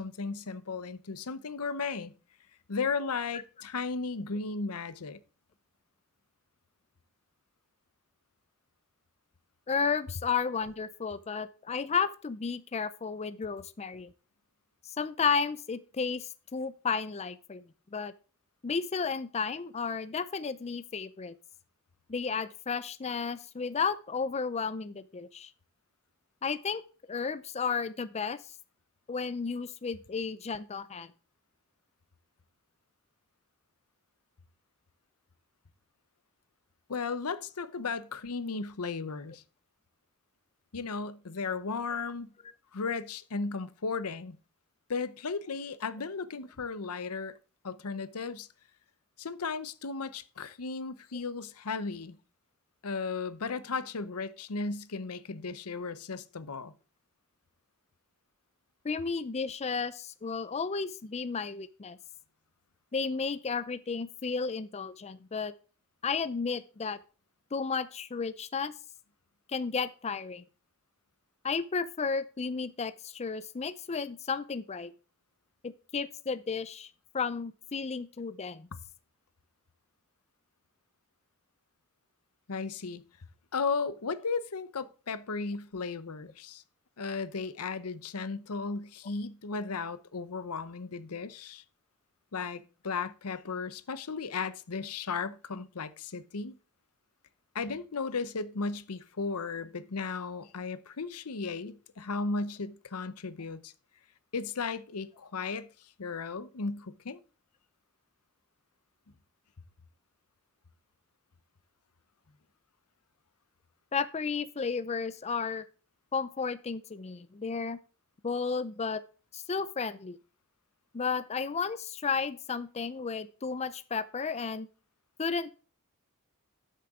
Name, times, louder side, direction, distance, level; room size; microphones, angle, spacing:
voice 1, 0.0-2.1 2.7-5.2 36.9-39.4 40.7-42.3 42.7-44.4 44.9-47.4 47.6-48.5 49.2-52.2 52.8-56.7 82.5-83.0 83.5-86.6 87.0-91.6 92.3-96.6 97.5-103.7 104.3-105.7 106.0-107.2, left 4 dB, 85° left, 0.8 m, -35 dB
voice 2, 9.7-14.1 14.8-17.6 17.9-18.1 18.6-21.3 22.1-25.5 26.4-26.8 27.1-28.5 29.1-31.1 58.8-62.0 62.9-65.5 66.0-67.0 67.5-68.7 69.5-70.4 71.4-74.9 75.6-78.7 113.9-115.6 116.1-117.8 118.2-119.0 119.3-120.2 120.9-124.7 125.2-125.6, left 5 dB, 30° left, 0.5 m, -33 dB
12.5 x 6.7 x 3.7 m
head